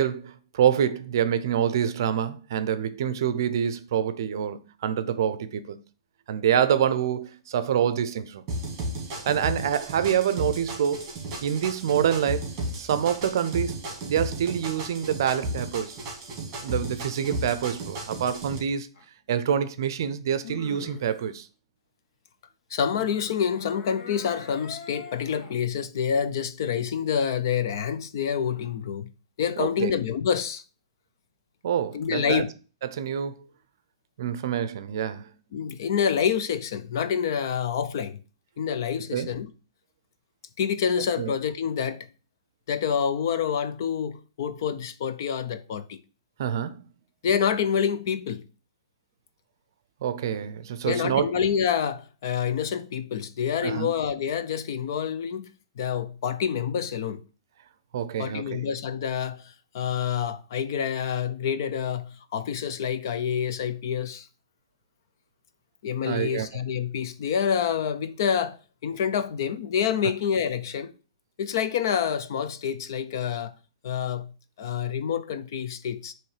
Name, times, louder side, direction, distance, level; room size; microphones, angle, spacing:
voice 1, 0.0-5.8 6.3-8.4 9.3-11.1 11.4-12.5 12.7-13.7 14.1-16.0 16.6-18.9 19.3-21.5 29.6-29.9 31.6-32.4 32.8-33.4 34.2-35.3 39.1-39.4 41.2-41.3 46.4-46.8 50.0-51.3 53.6-53.9 57.9-58.7 66.0-66.5, right 9 dB, 45° right, 0.6 m, -26 dB
sound 1, 8.5-18.6, right 1 dB, 20° right, 2.0 m, -34 dB
Angry emotions, 18.9-19.0 20.4-21.2 22.8-25.6 32.0-32.1, left 4 dB, 85° left, 1.5 m, -43 dB
voice 2, 22.7-29.1 29.4-30.6 31.9-32.5 35.5-38.2 38.6-39.5 40.6-42.1 42.7-46.0 47.2-48.4 50.8-55.5 55.8-57.2 58.2-64.3 65.8-70.9 71.4-73.5 73.8-76.1, left 7 dB, 45° left, 0.6 m, -27 dB
7.5 x 3.1 x 4.8 m
hypercardioid pair, 170°, 3 cm